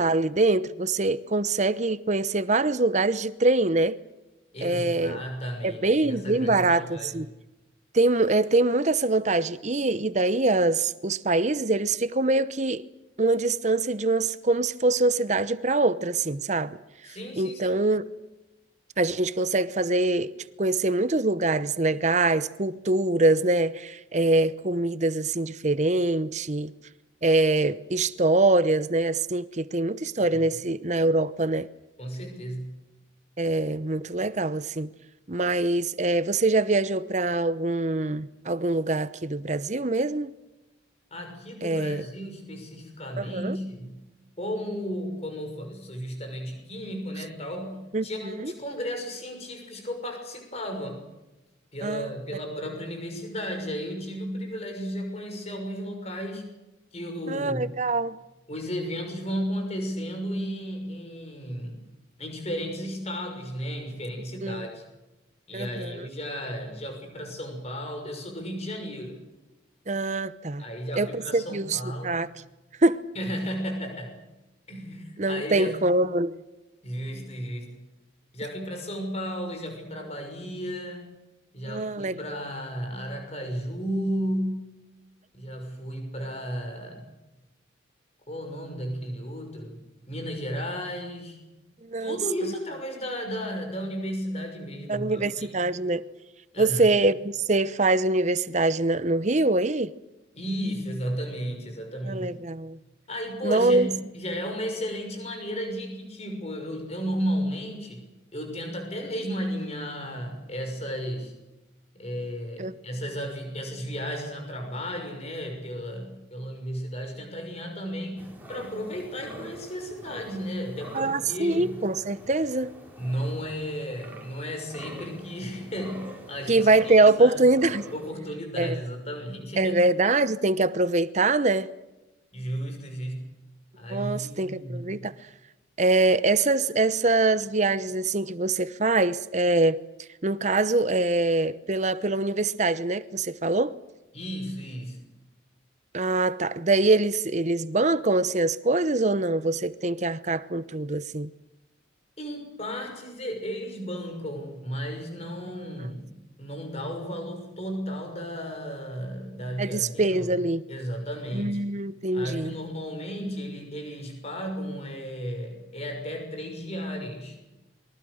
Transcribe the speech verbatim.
ali dentro, você consegue conhecer vários lugares de trem, né? É, é Exatamente, tem bem, essa bem grande barato, vantagem. assim. Tem, mu- é, tem muito essa vantagem. E, e daí as, os países, eles ficam meio que uma distância de umas, como se fosse uma cidade para outra, assim, sabe? Sim, sim, sim. Então, a gente consegue fazer, tipo, conhecer muitos lugares legais, culturas, né? É, comidas, assim, diferentes, é, histórias, né? Assim, porque tem muita história Sim, nesse, na Europa, né? com certeza. É muito legal, assim. Mas é, você já viajou para algum, algum lugar aqui do Brasil mesmo? Aqui do Brasil Aham. especificamente, como como eu fa- sou justamente químico, né, tal, tinha muitos Uhum. congressos científicos que eu participava Ah, pela, pela própria universidade. Aí eu tive o privilégio de já conhecer alguns locais que ah, o, legal. os eventos vão acontecendo em, em, em diferentes estados, né, em diferentes Sim. cidades. E aí eu Aham. já já fui para São Paulo. Eu sou do Rio de Janeiro. Ah, tá. Aí já Eu fui para percebi São o Paulo. sotaque. Não Aí tem já como, né? justo, justo. Já fui para São Paulo, já fui para Bahia, já Ah, fui para legal. Aracaju, já fui para qual o nome daquele outro? Minas Gerais. Tudo Nossa, isso através da, da, da universidade mesmo. da Então tem. universidade, né? Aham. Você, você faz universidade na- no Rio aí? Isso, exatamente, Ah, exatamente. legal. Aí, pô, já, Nossa. já é uma excelente maneira de que, tipo, eu, eu normalmente eu tento até mesmo alinhar essas, é, essas, avi- essas viagens a trabalho, né, pela, pela universidade, tento alinhar também para aproveitar e conhecer a cidade, né? Até Ah, porque sim, com certeza. não é, não é sempre que a Que gente vai ter tem a essa oportunidade. oportunidade, É, exatamente. é verdade, tem que aproveitar, né? Justo, justo. Nossa, tem que Aí. aproveitar. É, essas, essas viagens assim que você faz, é, no caso, é, pela, pela universidade, né, que você falou? Isso, isso. Ah, tá. Daí eles, eles bancam assim as coisas ou não? Você que tem que arcar com tudo assim. Em partes e- eles bancam, mas não não dá o valor total da, da É viagem, despesa não. ali. Exatamente. Hum, Aqui entendi. normalmente ele, eles pagam é, é até três diárias.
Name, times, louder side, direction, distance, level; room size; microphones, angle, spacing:
voice 1, 0.0-4.0 4.6-5.2 5.6-7.3 7.9-12.8 13.2-16.8 17.0-18.0 19.0-20.3 20.6-26.7 27.2-31.7 33.4-34.9 35.3-40.3 41.6-42.0 43.2-43.6 47.9-48.5 51.8-52.1 57.3-58.2 64.4-64.7 65.5-66.1 69.9-70.6 71.0-72.3 72.8-73.0 75.2-76.4 81.6-82.2 91.8-92.5 94.9-96.0 96.6-99.9 102.0-102.8 103.4-103.9 112.6-112.7 120.9-122.7 126.5-127.9 128.6-128.8 129.6-131.7 133.9-135.1 135.8-139.8 140.2-143.7 145.9-151.3 159.6-160.6 161.3-162.5, right 2 dB, 35° right, 0.9 m, -24 dB
voice 2, 4.5-7.2 17.0-17.8 30.2-30.4 32.0-32.8 41.1-44.0 44.4-51.0 51.7-56.5 56.9-57.7 58.5-61.8 62.2-64.8 65.5-69.2 70.6-72.2 73.1-74.2 74.7-75.7 76.8-77.8 78.3-81.1 81.5-84.8 85.3-87.1 88.3-89.8 90.1-91.4 92.0-95.6 96.5-96.9 100.3-102.4 103.1-108.0 108.3-111.3 111.9-121.8 122.9-127.4 127.9-129.8 132.3-133.3 133.7-135.1 144.1-145.0 152.2-156.1 156.4-160.3 160.7-161.6 162.1-167.4, equal, 35° left, 6.1 m, -34 dB
Roaring deer in mating season, 118.2-128.1, right 1 dB, 10° right, 4.7 m, -45 dB
28.0 x 23.0 x 6.5 m
head